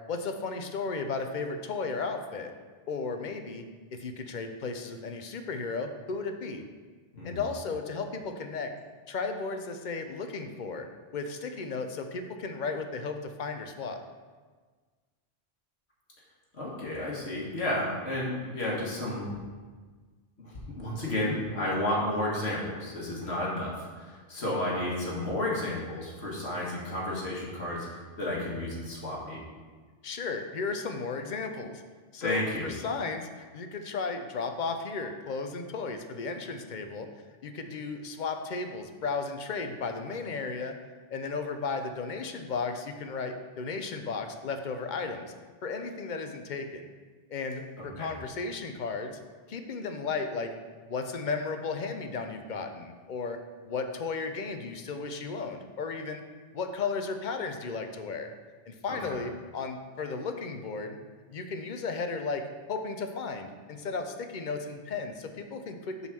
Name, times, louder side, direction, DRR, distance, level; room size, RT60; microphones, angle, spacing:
voice 1, 0.1-2.5 2.9-3.6 3.9-6.6 7.2-8.7 9.1-10.9 11.1-14.0 30.0-31.8 32.1-37.1 37.4-40.7 41.1-45.3 45.6-46.9 47.3-49.2 49.5-50.5 50.8-53.4 53.7-56.2 56.5-58.3 58.7-61.0 61.3-62.4 62.7-66.1, left 4 dB, 50° left, 6 dB, 0.7 m, -34 dB
voice 2, 16.5-19.3 20.4-29.4 32.2-32.7 48.0-48.1 58.9-59.2, left 1 dB, 75° left, -5 dB, 1.8 m, -32 dB
7.2 x 4.1 x 6.1 m, 1.4 s
omnidirectional pair, 1.1 m